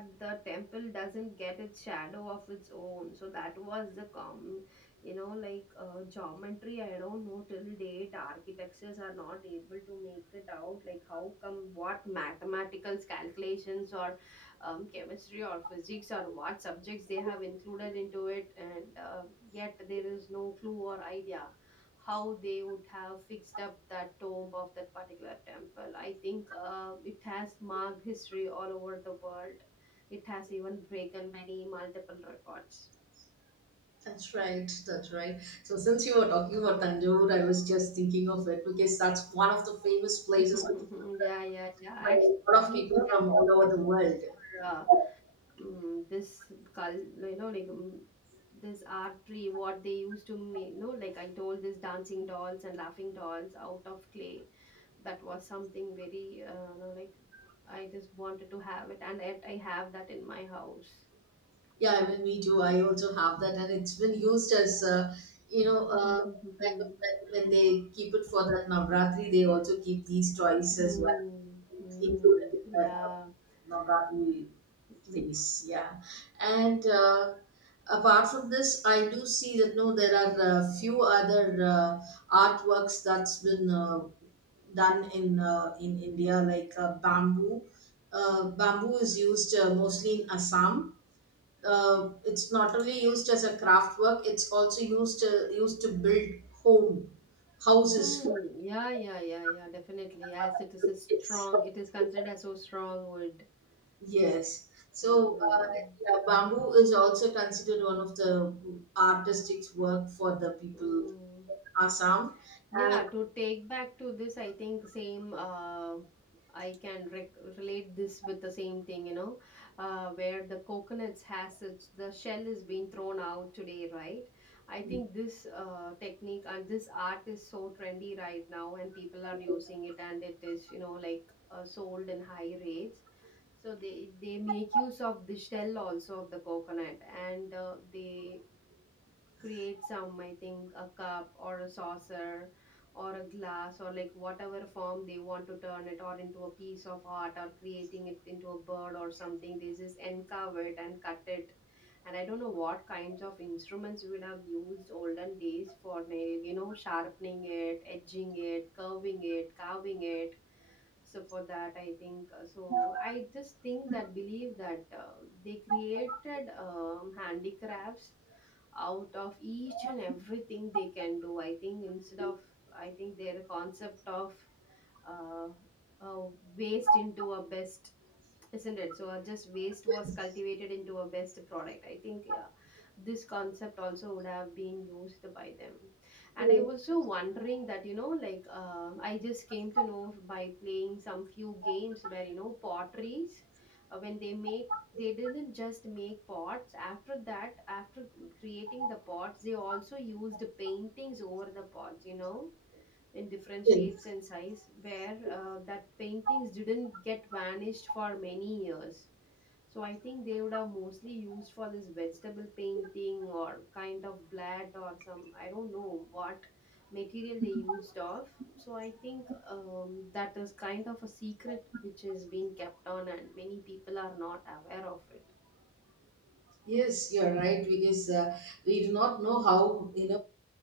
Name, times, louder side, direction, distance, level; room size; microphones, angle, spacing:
voice 1, 0.0-29.5 30.1-32.9 40.3-42.2 42.7-42.8 43.1-43.2 44.4-44.9 45.6-48.0 48.5-57.1 57.6-61.0 65.9-67.0 70.7-73.3 98.0-100.9 101.3-103.4 105.0-106.0 110.7-111.5 112.7-116.1 116.5-131.2 131.5-132.9 133.2-133.3 133.6-138.4 139.4-151.4 151.8-160.3 160.6-160.8 161.1-168.1 168.4-172.4 172.7-174.4 175.0-175.7 176.0-177.8 178.5-202.5 203.1-209.0 209.7-216.4 216.9-218.4 218.7-225.2, equal, 10° left, 0.8 m, -41 dB
voice 2, 34.1-40.7 41.2-41.3 42.0-44.3 44.9-45.0 61.8-66.3 66.6-66.7 67.0-71.2 72.0-72.5 72.7-73.1 73.7-74.5 75.1-77.4 77.9-84.1 84.7-87.7 88.1-90.9 91.6-97.2 97.6-98.3 100.4-100.6 101.5-101.6 104.0-104.6 105.0-111.1 111.7-113.0 124.8-125.0 134.7-134.8 162.7-163.0 169.7-169.9 172.2-172.3 176.9-177.0 179.9-180.1 186.4-186.7 191.6-191.7 198.8-198.9 203.7-203.9 206.3-206.4 226.7-230.2, right 3 dB, 80° right, 0.4 m, -27 dB
2.7 x 2.2 x 2.4 m
head